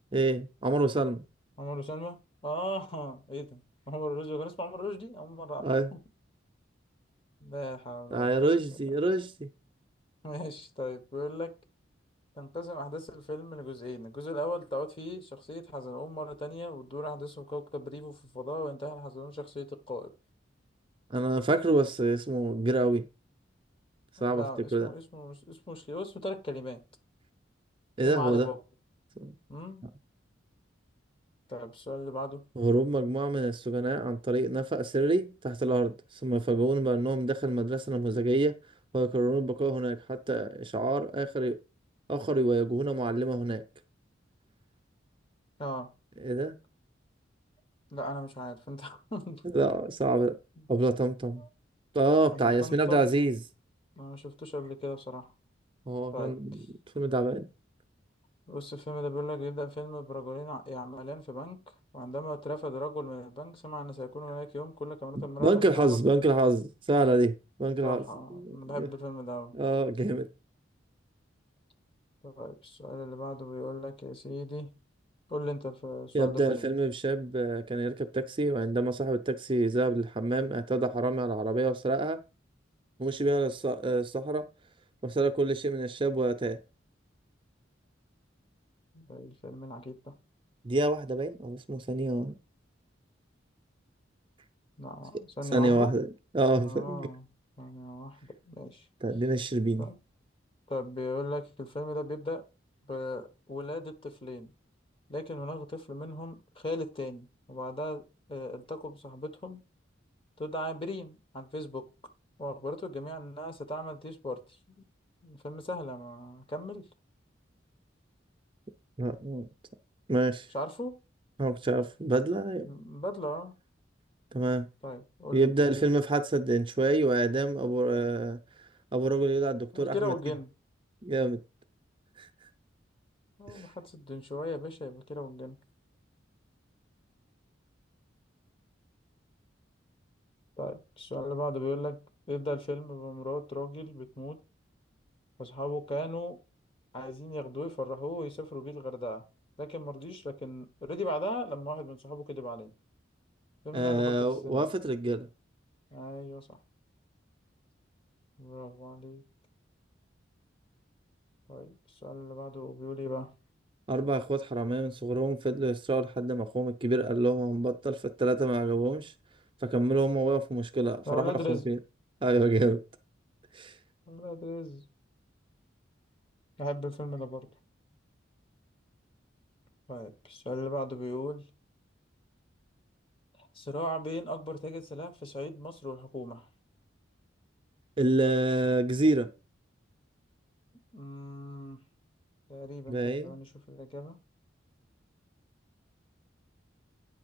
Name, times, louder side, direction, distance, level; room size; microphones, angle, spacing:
voice 1, 0.1-1.2 5.6-5.9 8.1-9.5 21.1-23.0 24.2-24.5 24.7-24.9 28.0-28.5 29.2-29.3 32.6-35.9 36.2-38.5 38.9-41.6 42.1-43.6 46.2-46.5 49.5-50.4 50.7-51.4 51.9-53.4 55.9-56.6 57.0-57.5 65.1-68.0 68.3-68.9 69.5-70.3 76.1-82.2 83.0-84.4 85.0-86.6 90.6-92.3 95.5-96.1 96.3-97.1 99.0-99.9 119.0-119.5 120.1-120.5 121.4-122.7 124.3-124.7 125.3-128.4 128.9-130.1 131.0-131.4 132.2-132.3 133.5-133.6 153.7-155.3 163.9-169.1 169.6-171.8 172.2-172.8 173.5-173.7 188.0-189.3 192.9-193.4, right 2 dB, 25° right, 0.6 m, -27 dB
voice 2, 1.6-2.2 2.4-6.0 7.4-8.4 8.7-8.8 10.2-11.5 12.4-20.1 24.2-26.8 28.0-28.6 29.5-29.9 31.5-32.4 45.6-45.9 47.9-49.4 51.4-51.5 52.3-53.1 54.0-55.3 56.1-56.3 58.5-61.6 61.9-66.0 67.8-69.5 72.2-74.7 75.3-76.7 88.9-90.2 94.8-95.9 96.5-97.3 97.6-98.8 99.8-100.0 100.7-102.4 102.9-104.5 105.1-108.0 108.3-109.6 110.4-111.9 112.4-114.4 114.7-114.8 115.2-116.9 120.5-121.0 122.6-123.5 124.8-125.8 129.7-130.5 133.4-135.6 140.6-142.0 142.3-144.4 145.4-146.4 146.9-149.2 149.6-152.7 153.6-154.7 155.9-156.6 158.4-159.2 161.5-163.3 171.1-171.7 174.1-174.8 176.6-177.5 179.9-181.5 183.5-186.5 190.9-191.8 192.5-194.2, left 1 dB, 30° left, 1.3 m, -37 dB
9.5 x 3.4 x 6.8 m
head